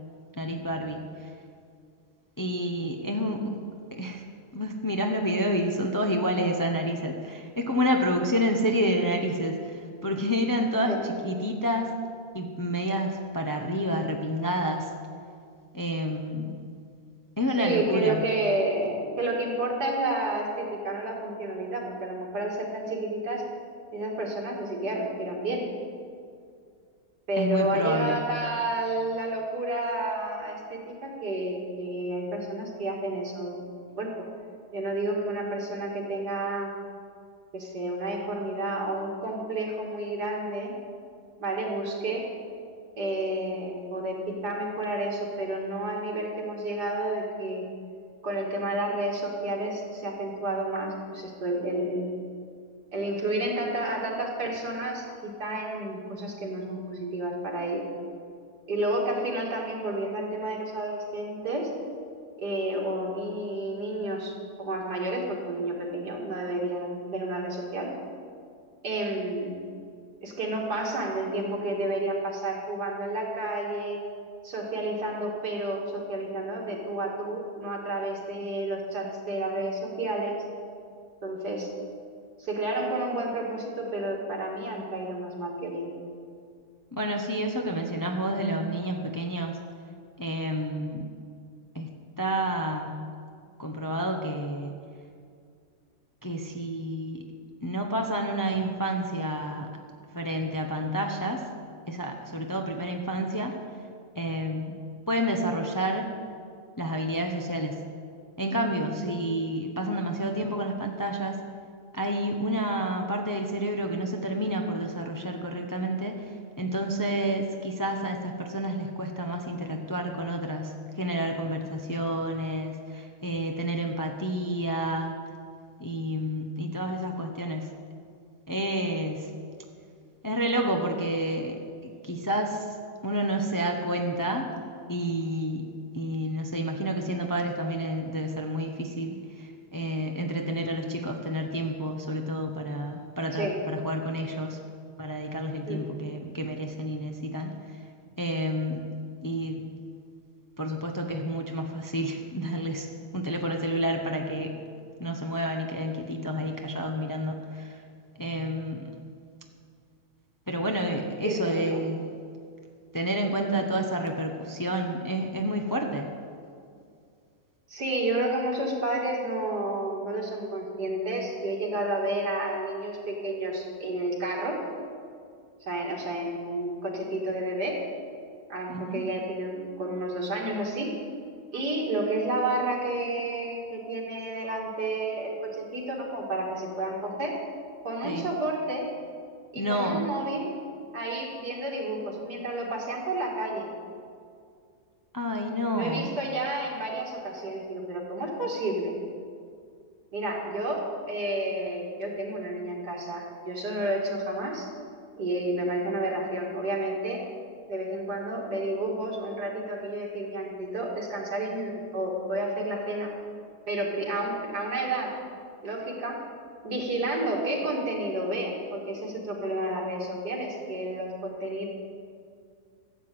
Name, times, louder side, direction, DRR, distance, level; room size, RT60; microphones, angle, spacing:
voice 1, 0.4-1.3 2.4-3.6 3.9-4.2 4.5-11.9 12.3-14.9 15.7-16.5 17.4-18.2 27.4-28.3 86.9-89.6 90.2-91.1 91.7-93.1 93.6-94.7 96.2-97.3 97.6-99.7 100.1-101.4 101.9-103.5 104.1-104.8 105.1-106.1 106.8-107.8 108.4-111.4 111.9-125.1 125.8-127.7 128.5-129.3 130.2-132.7 133.0-134.5 134.9-135.7 135.9-144.6 145.0-147.6 148.2-148.9 149.2-149.7 150.6-152.9 153.1-154.6 155.0-157.8 158.2-158.9 160.5-162.1 162.9-166.1 178.7-179.0 188.0-188.3 189.5-190.0 195.1-196.1, equal, 20° left, 3 dB, 0.6 m, -29 dB
voice 2, 17.6-23.4 23.9-25.7 27.3-34.3 34.7-36.7 37.5-40.7 41.4-42.3 43.0-47.7 48.2-52.2 52.9-57.9 58.7-61.7 62.4-64.3 64.6-67.9 68.8-69.6 70.2-74.0 74.4-80.4 81.2-81.7 82.4-85.9 109.1-109.2 143.3-143.6 145.7-145.8 161.2-161.9 167.7-174.6 175.6-177.8 178.5-180.9 181.5-187.4 187.8-188.9 189.5-190.5 190.9-193.7 195.7-198.9 200.1-204.7 205.2-207.2 207.7-213.1 213.7-215.1 215.6-216.2 216.6-221.7, right 1 dB, 85° right, -2 dB, 2.9 m, -30 dB
14.0 x 8.2 x 7.7 m, 2.3 s
omnidirectional pair, 1.7 m